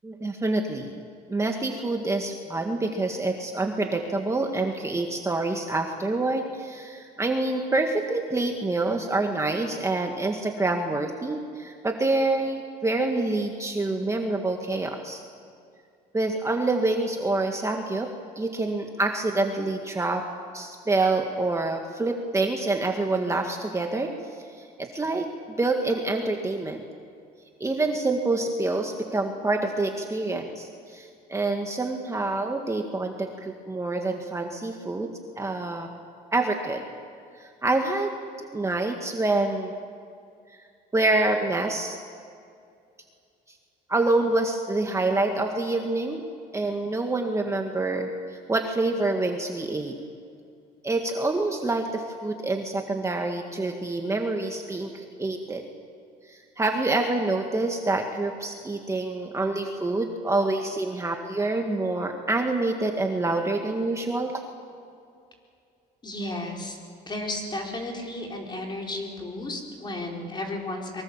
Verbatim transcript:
Definitely. Messy food is fun because it's unpredictable and creates stories afterward. I mean, perfectly plate meals are nice and Instagram worthy, but they rarely lead to memorable chaos. With only wings or samgyup, you can accidentally drop, spill, or flip things and everyone laughs together. It's like built-in entertainment. Even simple spills become part of the experience. And somehow they bond the group more than fancy foods um, ever could. I've had nights when where mess alone was the highlight of the evening, and no one remember what flavor wings we ate. It's almost like the food is secondary to the memories being created. Have you ever noticed that groups eating only food always seem happier, more animated, and louder than usual? Yes, there's definitely an energy boost when everyone's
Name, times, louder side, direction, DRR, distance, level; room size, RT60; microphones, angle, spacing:
voice 1, 0.0-1.0 1.3-15.2 16.1-18.1 18.4-20.2 20.5-24.1 24.5-26.8 27.6-35.1 35.4-35.9 36.3-36.8 37.4-38.2 38.5-39.7 40.9-42.0 43.9-46.2 46.5-48.1 48.5-49.9 50.8-55.6 56.3-64.4, right 2 dB, 15° right, 3 dB, 1.9 m, -27 dB
voice 2, 66.0-66.8 67.1-71.0, left 2 dB, 25° left, 0 dB, 4.8 m, -33 dB
23.5 x 23.5 x 7.4 m, 2.3 s
cardioid pair, 110°, 17 cm